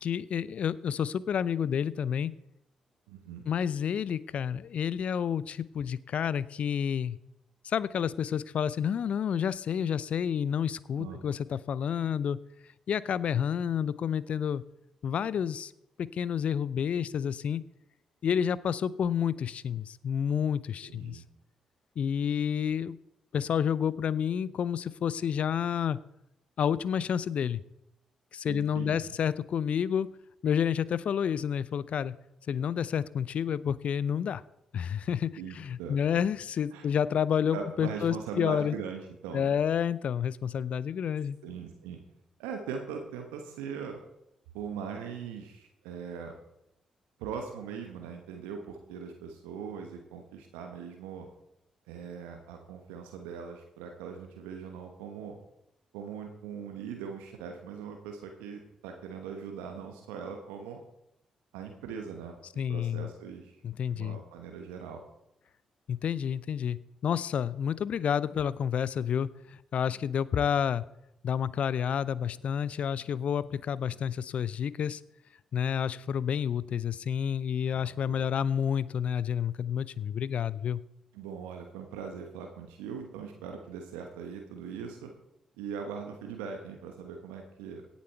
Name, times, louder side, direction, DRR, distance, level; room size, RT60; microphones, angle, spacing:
voice 1, 0.0-2.3 3.5-7.2 7.6-12.4 12.9-14.6 15.0-15.7 16.0-17.6 18.2-21.2 22.0-23.0 23.3-26.0 26.6-27.6 28.3-30.1 30.4-32.1 32.5-34.4 34.7-38.7 39.3-41.4 62.6-63.1 63.6-64.2 65.9-70.8 71.2-75.0 75.5-80.8, left 8 dB, 60° left, 19 dB, 0.5 m, -29 dB
voice 2, 3.1-3.5 11.0-11.2 20.8-21.2 28.5-29.0 35.4-36.0 36.7-36.9 37.5-39.6 41.4-42.0 42.4-44.0 44.5-46.3 47.2-51.3 51.9-55.4 55.9-60.8 61.5-62.4 62.7-63.6 63.9-65.0 77.7-78.3 81.1-85.1 85.6-87.8, right 6 dB, 80° right, 4 dB, 1.1 m, -40 dB
17.0 x 7.2 x 4.5 m, 0.82 s
hypercardioid pair, 40°, 2 cm